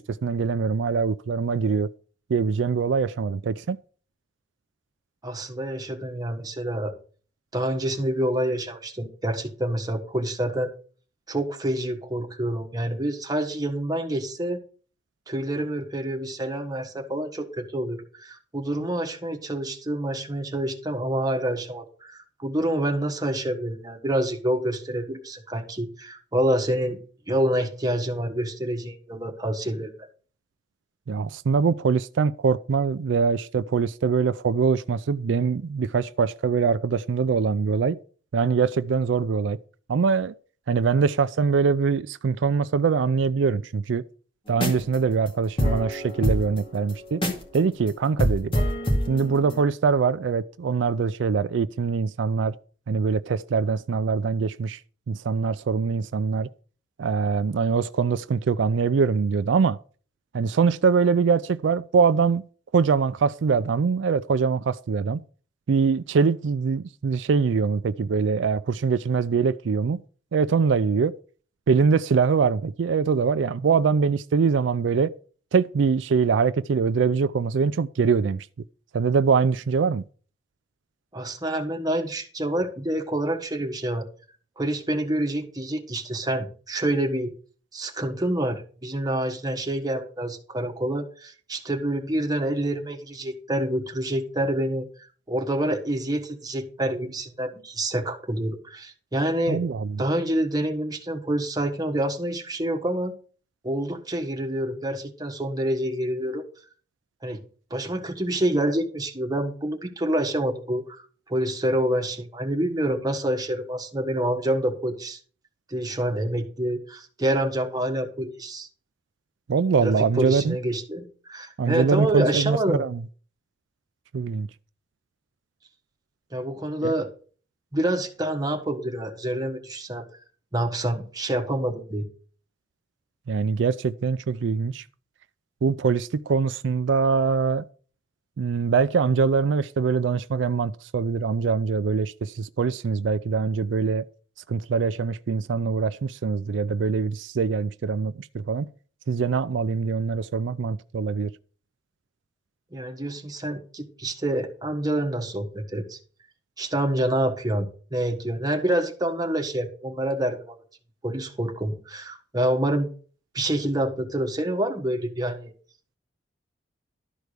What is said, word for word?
üstesinden gelemiyorum, hala uykularıma giriyor diyebileceğim bir olay yaşamadım. Peki sen? Aslında yaşadım ya, mesela daha öncesinde bir olay yaşamıştım. Gerçekten mesela polislerden çok feci korkuyorum. Yani böyle sadece yanından geçse tüylerim ürperiyor, bir selam verse falan çok kötü oluyor. Bu durumu aşmaya çalıştım, aşmaya çalıştım ama hala aşamadım. Bu durumu ben nasıl aşabilirim yani? Birazcık yol gösterebilir misin kanki? Valla senin yoluna ihtiyacım var, göstereceğin yola, tavsiyelerine. Ya aslında bu polisten korkma veya işte poliste böyle fobi oluşması benim birkaç başka böyle arkadaşımda da olan bir olay. Yani gerçekten zor bir olay. Ama hani bende şahsen böyle bir sıkıntı olmasa da ben anlayabiliyorum. Çünkü daha öncesinde de bir arkadaşım bana şu şekilde bir örnek vermişti. Dedi ki kanka dedi, şimdi burada polisler var. Evet, onlar da şeyler, eğitimli insanlar. Hani böyle testlerden, sınavlardan geçmiş insanlar, sorumlu insanlar. Ee, hani o konuda sıkıntı yok, anlayabiliyorum diyordu ama hani sonuçta böyle bir gerçek var. Bu adam kocaman kaslı bir adam. Evet, kocaman kaslı bir adam. Bir çelik şey giyiyor mu peki, böyle e, kurşun geçirmez bir yelek giyiyor mu? Evet, onu da giyiyor. Belinde silahı var mı peki? Evet, o da var. Yani bu adam beni istediği zaman böyle tek bir şeyle, hareketiyle öldürebilecek olması beni çok geriyor demişti. Sende de bu aynı düşünce var mı? Aslında hemen de aynı düşünce var. Bir de ek olarak şöyle bir şey var. Polis beni görecek, diyecek işte sen şöyle bir sıkıntın var. Bizimle acilen şey gelmek lazım karakola. İşte böyle birden ellerime girecekler, götürecekler beni. Orada bana eziyet edecekler gibisinden bir hisse kapılıyorum. Yani Allah Allah. daha önce de deneyimlemiştim, polis sakin oluyor. Aslında hiçbir şey yok ama oldukça geriliyorum. Gerçekten son derece geriliyorum. Hani başıma kötü bir şey gelecekmiş gibi. Ben bunu bir türlü aşamadım, bu polislere olan şeyim. Hani bilmiyorum nasıl aşarım. Aslında benim amcam da polis değil, şu an emekli. Diğer amcam hala polis. Allah Allah, Trafik polisine amcaların geçti. Evet amcaların ama bir polis olmasına aşamadım. rağmen. Çok ilginç. Ya bu Ya, konuda birazcık daha ne yapabilirim? Yani üzerine mi düşsem, ne yapsam, bir şey yapamadım bir. yani gerçekten çok ilginç. Bu polislik konusunda hmm, belki amcalarına işte böyle danışmak en mantıklısı olabilir. Amca amca böyle işte siz polissiniz. Belki daha önce böyle sıkıntılar yaşamış bir insanla uğraşmışsınızdır ya da böyle biri size gelmiştir, anlatmıştır falan. Sizce ne yapmalıyım diye onlara sormak mantıklı olabilir. Yani diyorsun ki sen git işte amcalarına sohbet et. İşte amca ne yapıyor, ne ediyor. Yani birazcık da onlarla şey yap. Onlara derdim anlatayım. Polis korkumu. Ya umarım bir şekilde atlatırım. Senin var mı böyle bir hani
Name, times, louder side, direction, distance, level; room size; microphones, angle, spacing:
voice 1, 0.0-1.9 2.3-3.8 31.1-38.0 38.3-39.6 39.9-40.3 40.7-44.0 44.5-47.2 47.5-48.5 49.1-52.5 52.9-54.8 55.1-56.5 57.0-59.8 60.3-62.5 62.7-65.2 65.7-70.0 70.3-71.1 71.7-75.1 75.5-78.5 78.9-80.0 99.5-100.0 119.5-120.6 121.6-123.0 124.1-124.5 126.8-126.9 133.3-134.8 135.6-137.6 138.4-144.0 144.5-148.7 149.1-151.3, right 5 dB, 85° right, 0.4 m, -23 dB
voice 2, 5.2-6.9 7.5-10.7 11.3-14.6 15.3-27.0 27.3-30.1 81.1-84.1 84.6-87.3 87.7-99.6 100.0-103.1 103.6-106.4 107.2-107.4 107.7-111.0 111.3-115.2 115.7-118.7 119.8-122.8 126.3-127.1 127.7-130.0 130.5-132.0 152.7-156.0 156.6-160.6 161.0-162.9 163.3-165.5, right 1 dB, 20° right, 1.4 m, -27 dB
sound 1, 44.5-45.0 45.3-45.4 45.6-47.6 47.9-48.0 48.2-49.6, equal, 30° left, 2.2 m, -25 dB
12.5 x 4.6 x 6.6 m
head